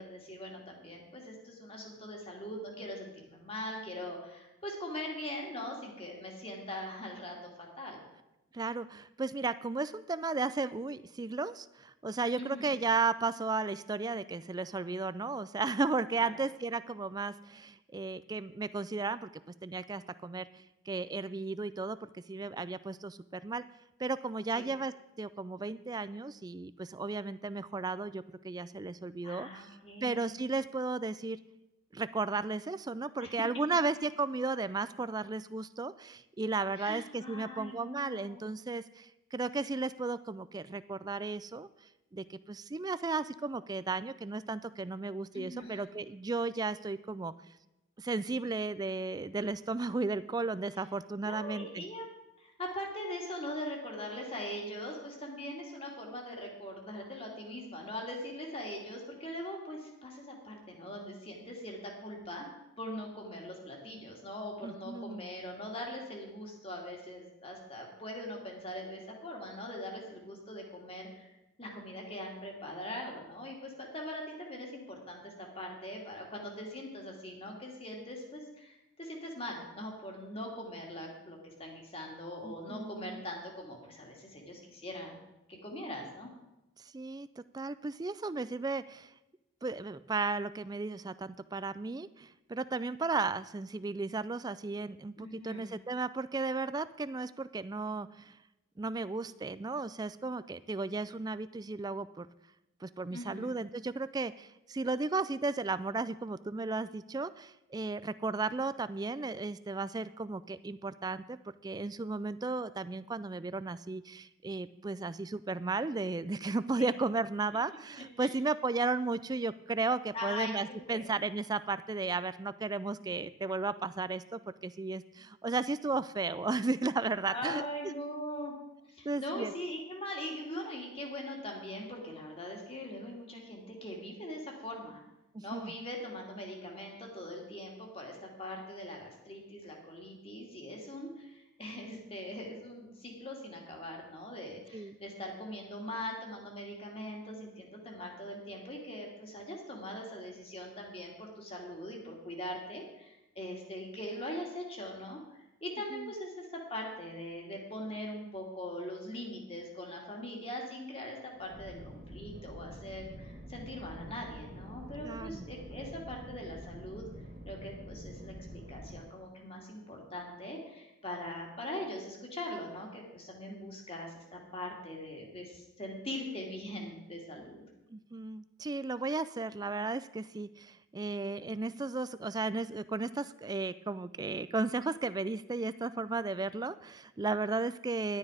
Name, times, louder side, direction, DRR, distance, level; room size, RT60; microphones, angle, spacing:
voice 1, 0.0-8.0 12.4-12.7 16.2-16.3 24.5-24.7 29.2-30.3 33.2-33.3 36.8-38.4 45.3-45.8 51.2-52.1 52.4-62.5 62.8-71.3 71.6-85.2 85.5-86.3 95.2-95.7 103.1-103.5 116.8-116.9 118.0-118.3 120.1-121.1 127.3-128.6 128.9-135.0 135.4-167.1 167.4-177.7, left 1 dB, 30° left, 0 dB, 2.2 m, -42 dB
voice 2, 8.5-19.3 19.6-22.0 22.3-23.6 24.0-24.9 25.2-29.7 30.0-31.4 31.9-41.7 42.1-47.3 48.0-51.8 64.6-65.2 82.4-83.2 86.8-89.1 89.6-98.4 98.8-102.3 102.8-111.4 111.6-127.7 129.1-129.5 135.3-135.7 144.7-145.0 155.9-156.1 165.0-165.4 177.9-188.2, right 3 dB, 20° right, 15 dB, 0.3 m, -34 dB
sound 1, 161.3-169.0, equal, 50° right, 2.2 m, -47 dB
11.5 x 9.7 x 4.9 m, 0.92 s
head